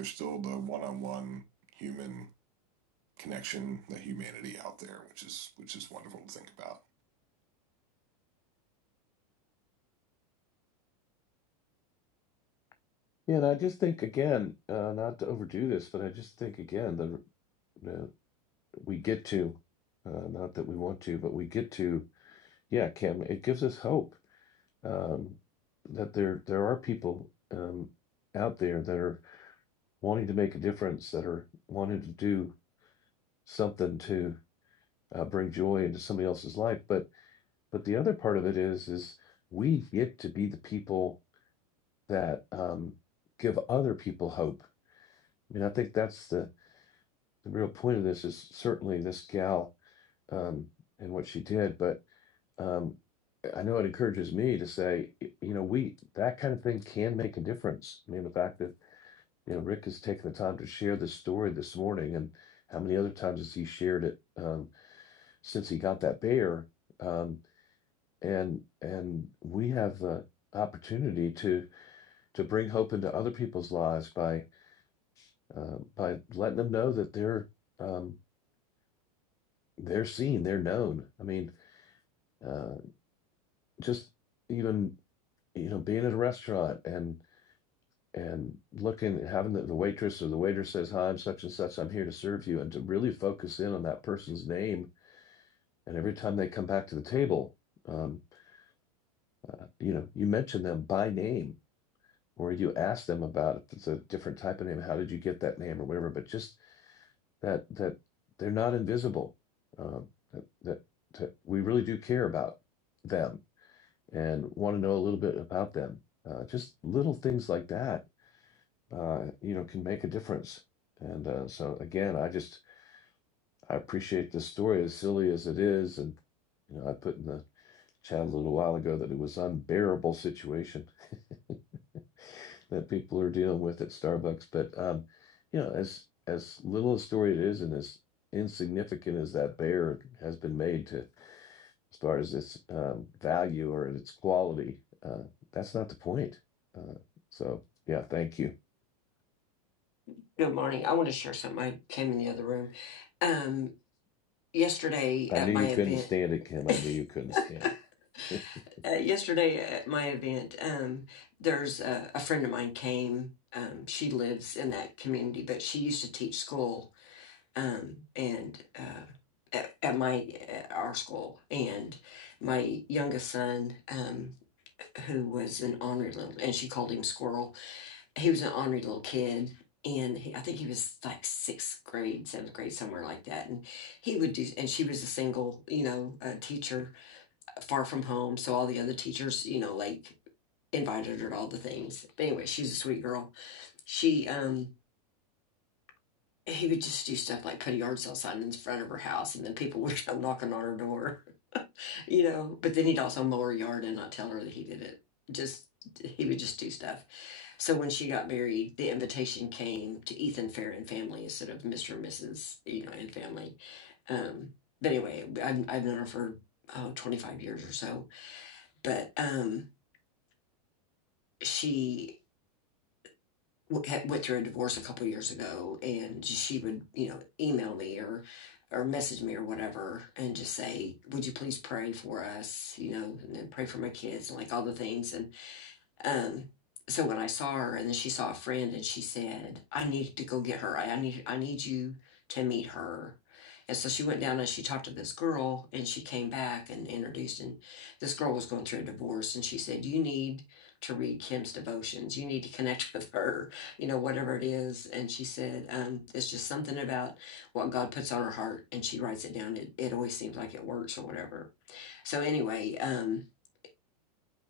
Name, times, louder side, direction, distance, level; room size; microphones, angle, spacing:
voice 1, 0.0-1.4 1.8-2.3 3.2-6.8, right 8 dB, 45° right, 1.1 m, -40 dB
voice 2, 13.3-17.2 17.8-18.1 18.9-19.5 20.0-24.5 24.8-25.3 25.8-27.9 28.3-29.6 30.0-31.4 31.7-32.5 33.5-34.4 35.1-37.4 37.7-41.2 42.1-42.9 43.4-45.2 45.5-46.9 47.4-50.7 51.0-52.0 52.6-52.9 53.4-66.6 67.0-67.4 68.2-70.2 70.5-74.8 75.2-77.4 77.8-78.1 79.8-82.0 82.4-82.8 83.8-84.1 84.5-84.9 85.5-87.4 88.1-95.5 95.9-97.5 97.8-98.7 99.5-101.5 102.4-107.1 107.4-107.9 108.4-109.3 109.8-110.1 110.3-110.8 111.1-112.5 113.0-116.0 116.2-118.0 118.3-118.5 118.9-120.6 121.0-123.1 123.7-126.1 126.7-131.2 131.5-131.6 132.2-138.0 138.3-144.8 145.0-146.3 146.7-147.0 147.3-147.6 147.9-148.5 155.3-157.4 158.3-158.4, left 9 dB, 15° left, 0.3 m, -33 dB
voice 3, 150.1-153.7 154.5-156.1 156.7-157.0 157.3-157.9 158.1-169.1 169.5-174.3 174.8-187.2 187.6-190.1 190.7-194.7 196.5-201.2 201.5-205.0 205.3-205.6 206.0-214.5 214.8-216.4 216.7-219.6 221.4-222.2 223.7-236.4 236.9-263.2, left 7 dB, 50° left, 2.0 m, -34 dB
8.0 x 5.3 x 2.2 m
supercardioid pair, 150°, 20 cm